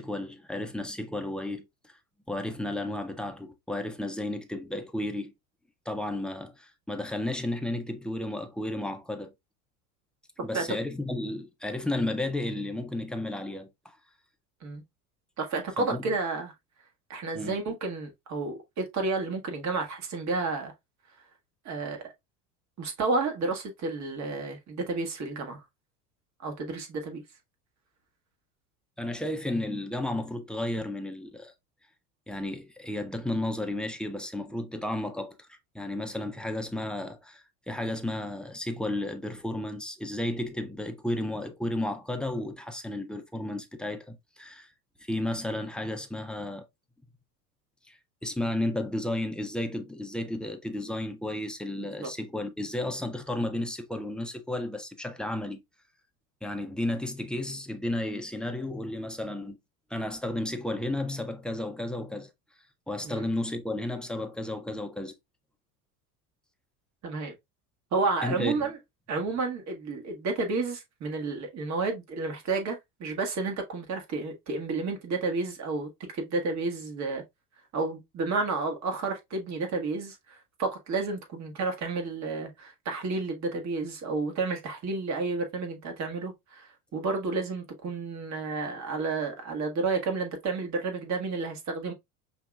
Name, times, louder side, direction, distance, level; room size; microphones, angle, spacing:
voice 1, 0.0-1.9 2.3-5.3 5.9-9.3 10.4-14.0 15.8-16.1 17.3-17.6 29.0-31.5 32.3-44.7 45.1-46.7 47.9-55.6 56.4-59.6 59.9-62.3 62.9-65.1 68.2-68.7, left 1 dB, ahead, 0.5 m, -33 dB
voice 2, 15.4-16.5 17.1-20.7 21.6-22.1 22.8-25.6 26.4-27.2 51.8-52.1 63.0-63.2 67.0-67.3 67.9-68.8 69.1-77.2 77.7-91.9, right 3 dB, 35° right, 1.4 m, -31 dB
5.5 x 2.9 x 2.3 m
hypercardioid pair, 85°, 46 cm